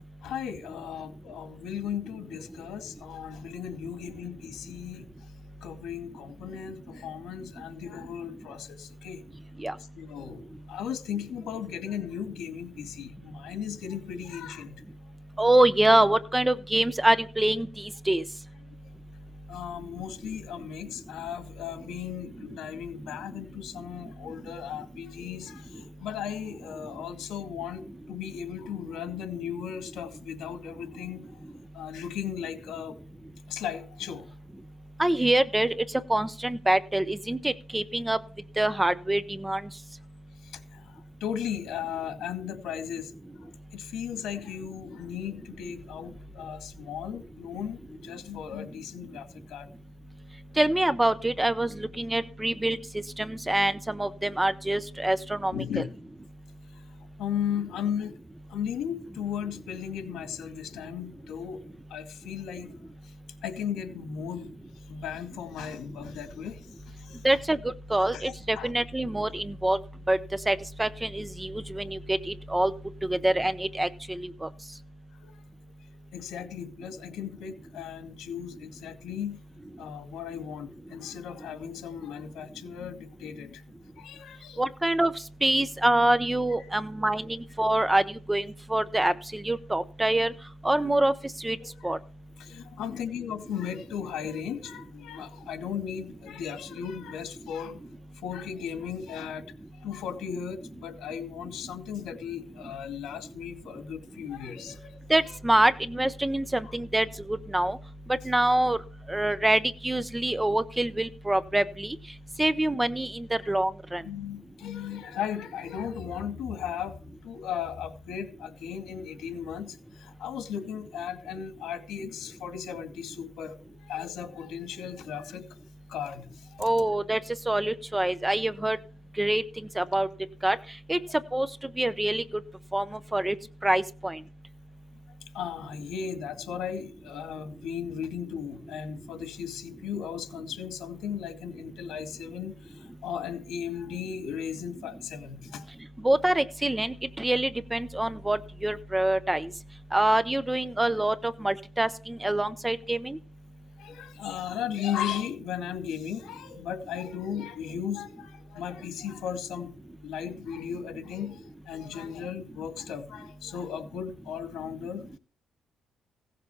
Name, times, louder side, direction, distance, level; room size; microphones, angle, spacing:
voice 1, 0.2-5.0 5.6-9.2 9.8-10.4 10.7-14.8 19.5-31.2 31.7-33.0 33.5-34.3 40.4-43.1 43.4-49.7 55.5-55.9 57.2-58.1 58.5-61.6 61.9-62.7 63.0-63.1 63.4-64.5 64.9-67.3 68.1-68.2 68.5-68.7 75.2-75.3 76.1-79.4 79.8-83.6 84.0-84.6 91.6-91.9 92.4-97.8 98.2-105.0 106.7-106.8 113.4-113.5 114.0-125.5 125.9-126.7 135.3-145.7 153.8-159.7 160.0-165.2, left 8 dB, 80° left, 2.2 m, -36 dB
voice 2, 15.4-18.2 35.0-35.8 36.1-38.2 38.6-39.6 50.6-52.8 53.2-55.8 67.2-69.8 70.1-70.2 70.5-72.7 73.0-74.5 84.6-85.1 85.4-88.0 88.3-90.3 90.6-91.6 91.8-92.0 105.1-107.8 108.1-108.8 109.1-112.0 112.4-114.0 126.6-127.2 127.5-128.8 129.2-129.4 129.8-130.1 130.4-130.6 130.9-131.0 131.3-131.5 131.8-132.2 132.7-132.8 133.1-133.4 133.6-134.2 146.0-149.5 149.9-153.2, right 1 dB, 10° right, 0.6 m, -25 dB
16.5 x 6.7 x 7.1 m
cardioid pair, 170°, 0 cm